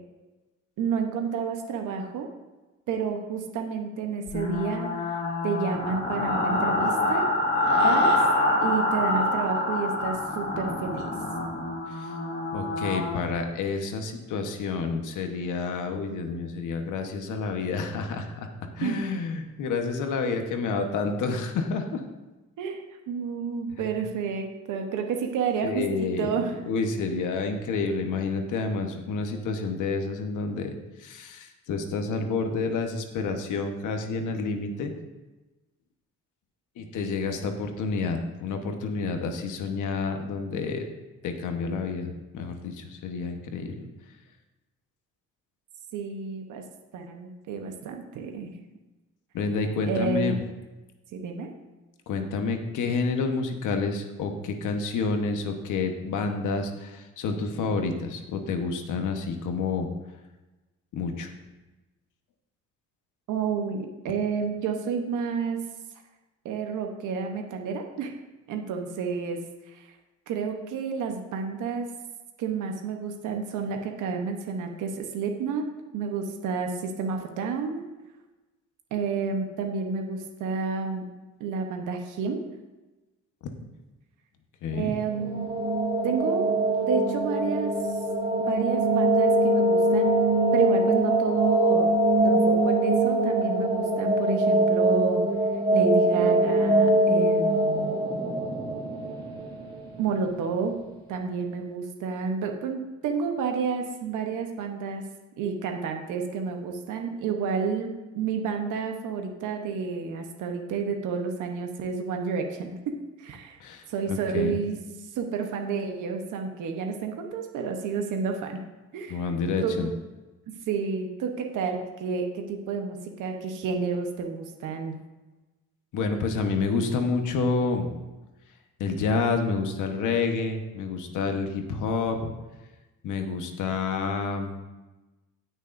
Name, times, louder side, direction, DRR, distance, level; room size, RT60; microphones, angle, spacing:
voice 1, 0.8-2.3 2.9-5.2 5.4-7.3 7.8-8.1 8.6-11.1 18.8-19.0 20.2-20.4 22.6-22.8 23.1-26.6 45.9-46.6 46.9-48.5 49.8-50.4 51.1-51.5 63.3-65.6 66.4-68.1 68.5-69.4 69.7-69.9 70.3-71.9 72.4-75.6 75.9-77.8 78.9-81.0 81.4-82.4 84.7-85.5 86.0-86.5 86.9-88.0 88.4-90.1 90.5-91.9 92.2-95.2 95.7-98.0 100.0-100.8 101.1-105.0 105.4-112.9 113.2-113.6 113.9-118.6 118.9-119.3 119.6-119.9 120.7-125.0, right 5 dB, 85° right, 3 dB, 1.0 m, -30 dB
sound 1, 4.3-13.2, left 1 dB, 35° left, 2.7 m, -26 dB
voice 2, 12.5-18.5 18.8-22.0 25.6-26.3 26.7-30.7 31.0-34.9 36.8-40.9 41.2-43.7 49.3-50.4 52.1-59.9 60.9-61.3 83.4-83.5 84.6-84.9 113.6-114.6 119.1-119.9 125.9-127.9 128.8-132.3 133.0-134.6, left 4 dB, 80° left, 5 dB, 1.2 m, -29 dB
sound 2, 85.0-100.0, right 2 dB, 15° right, 2.1 m, -23 dB
18.5 x 6.3 x 2.6 m, 1.1 s
cardioid pair, 90°, 30 cm